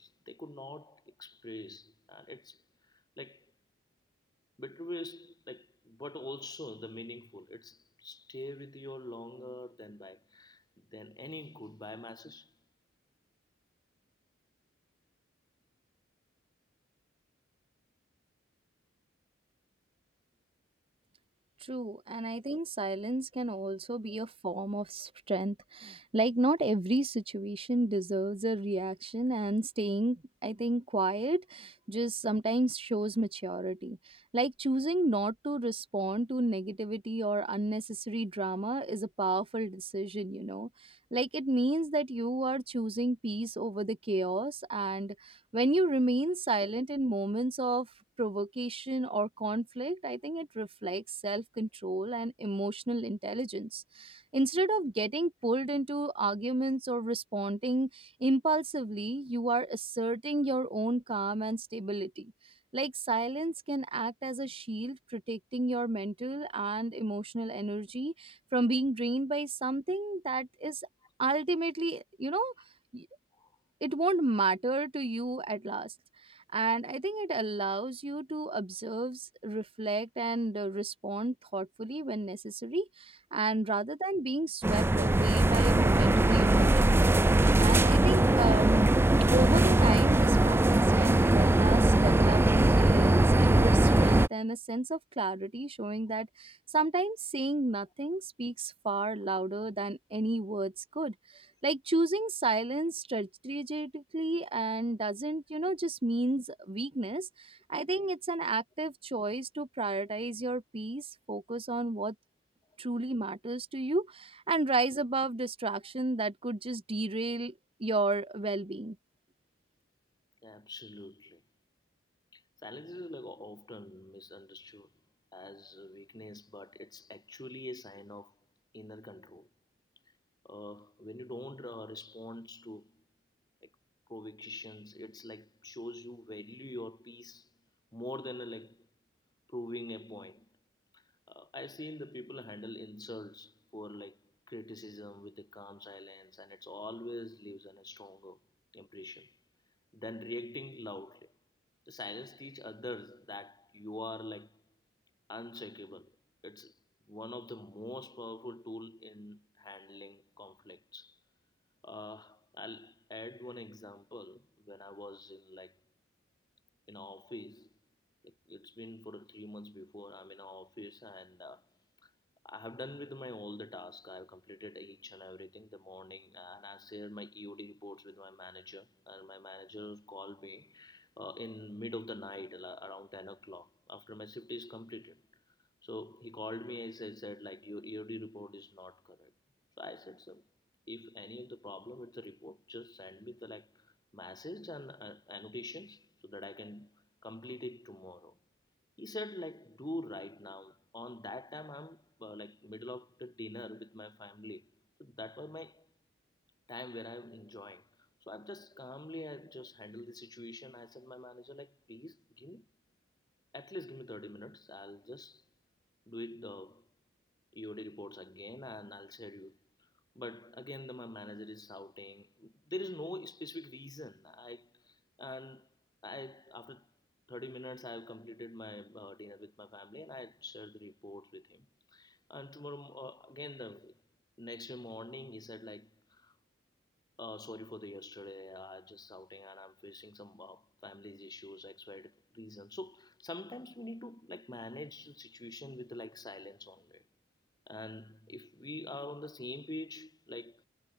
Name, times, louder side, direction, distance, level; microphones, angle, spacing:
voice 1, 0.0-2.6 2.9-3.5 4.6-12.5 22.2-22.3 73.3-73.5 120.4-121.4 122.3-124.9 125.3-128.4 128.7-129.5 130.4-133.0 133.6-133.7 134.1-137.5 137.9-138.9 139.5-140.5 140.9-148.4 148.7-149.4 149.9-151.3 151.9-154.6 155.3-156.2 156.4-156.8 157.1-161.2 161.8-165.8 166.9-167.7 168.2-171.7 172.0-172.1 172.4-185.2 185.8-189.3 189.8-190.5 190.9-198.4 199.0-204.7 205.0-205.9 206.7-207.9 208.3-212.7 213.5-215.4 216.1-216.9 217.5-219.6 220.1-225.7 226.0-226.9 227.3-231.7 231.9-234.0 234.4-236.3 237.2-247.0 247.7-250.6, left 1 dB, 20° left, 3.0 m, -45 dB
voice 2, 21.6-47.9 48.2-70.9 71.2-72.5 72.9-73.1 73.8-75.9 76.2-88.9 89.3-112.1 112.8-117.5 117.8-119.0, right 2 dB, 30° right, 1.2 m, -32 dB
sound 1, 84.6-94.3, right 1 dB, 10° right, 0.4 m, -22 dB
head